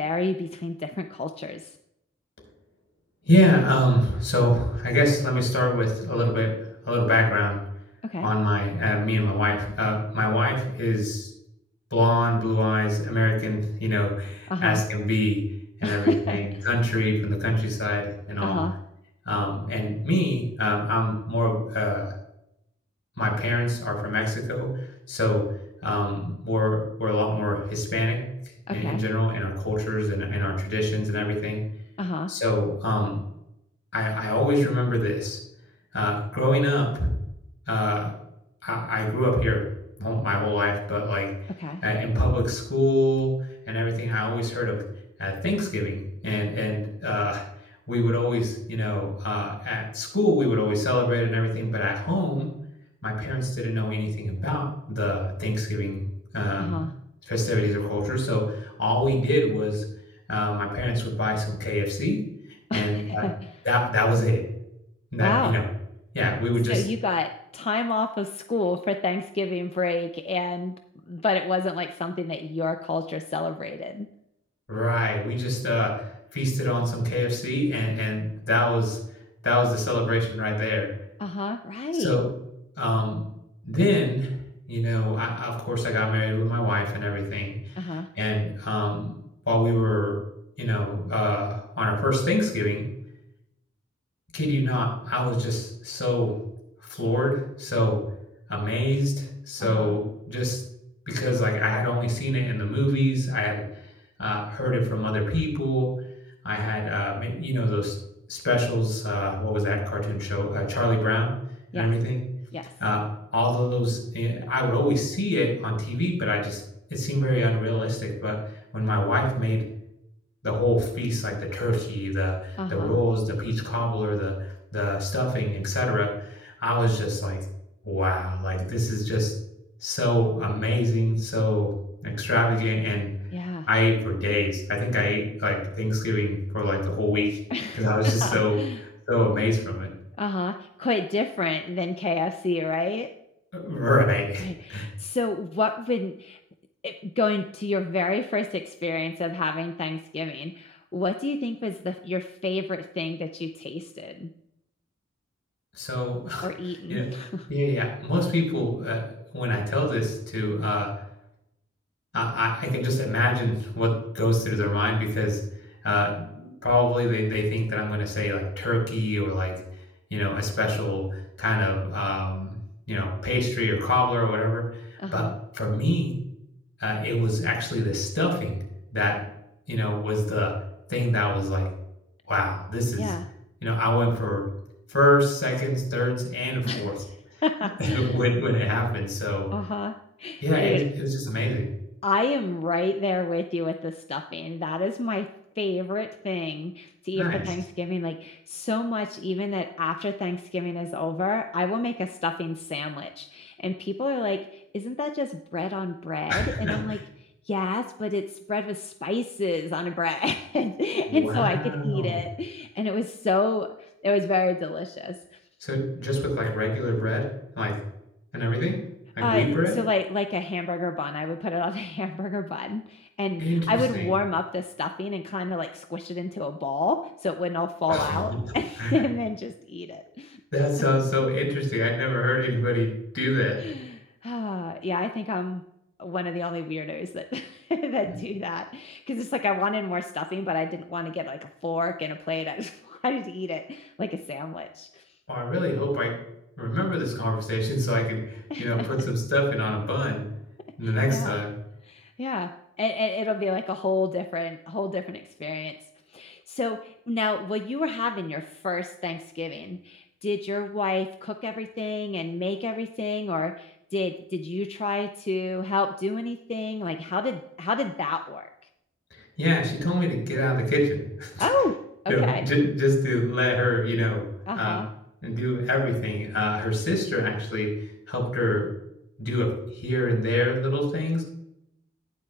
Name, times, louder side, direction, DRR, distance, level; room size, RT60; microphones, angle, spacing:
voice 1, 0.0-1.7 8.0-8.3 14.5-14.8 15.8-16.6 18.4-18.7 28.7-29.0 32.0-32.3 41.6-41.8 56.6-56.9 62.7-63.3 65.2-65.5 66.7-70.8 71.1-74.1 81.2-82.1 87.8-88.1 99.6-100.0 111.7-111.9 112.5-112.7 122.6-123.0 133.3-133.7 137.5-138.8 140.2-143.1 144.4-146.4 146.8-154.3 156.4-157.5 175.0-175.3 183.0-183.2 186.6-187.0 187.4-188.2 189.5-189.9 190.2-190.8 192.0-195.3 195.6-207.0 207.5-208.2 208.5-215.2 219.2-219.5 219.7-230.4 233.6-235.6 236.0-245.0 248.5-248.9 250.8-251.4 251.8-252.5 252.8-255.7 256.1-268.5 271.4-271.7 272.0-272.4 274.5-274.9, left 3 dB, 30° left, 7 dB, 0.5 m, -29 dB
voice 2, 3.2-7.6 8.2-11.3 11.9-15.4 15.8-18.6 19.2-22.2 23.2-24.7 25.1-25.4 25.8-28.3 28.7-31.6 32.3-33.2 33.9-35.4 35.9-37.1 37.7-38.2 38.6-39.7 40.0-41.3 41.8-43.3 43.7-44.8 45.2-47.4 47.9-52.5 53.0-56.0 56.3-56.9 57.3-59.8 60.3-62.2 62.7-63.3 63.6-64.4 65.1-65.6 66.1-66.8 74.7-79.0 79.4-80.9 81.9-82.2 82.8-83.2 83.6-84.4 84.7-89.1 89.5-90.2 90.6-92.9 94.3-96.3 96.9-98.0 98.5-100.6 101.1-103.6 104.2-105.9 106.4-107.9 108.3-111.3 111.7-112.2 112.8-113.0 113.3-116.6 116.9-118.4 118.7-119.7 120.4-127.4 127.8-129.3 129.8-131.7 132.0-133.1 133.7-137.4 137.7-139.9 143.5-144.9 155.7-156.5 156.9-157.1 157.5-159.0 159.3-160.9 162.1-165.4 165.8-169.5 170.1-172.6 172.9-175.3 175.5-176.1 176.8-178.6 178.9-179.2 179.7-180.5 180.9-181.7 182.3-183.1 183.6-184.4 184.9-186.9 187.8-189.5 190.4-191.7 197.1-197.4 206.3-207.0 211.1-212.2 215.6-217.3 217.6-217.7 218.3-218.8 219.2-219.7 223.4-224.1 227.9-228.4 228.8-228.9 230.5-233.6 238.1-238.2 245.3-246.1 246.6-250.2 250.8-251.5 269.1-271.5 272.1-274.2 274.6-274.8 275.2-278.7 279.2-281.2, left 1 dB, 70° left, 1 dB, 4.6 m, -25 dB
19.5 x 7.6 x 2.3 m, 0.79 s
head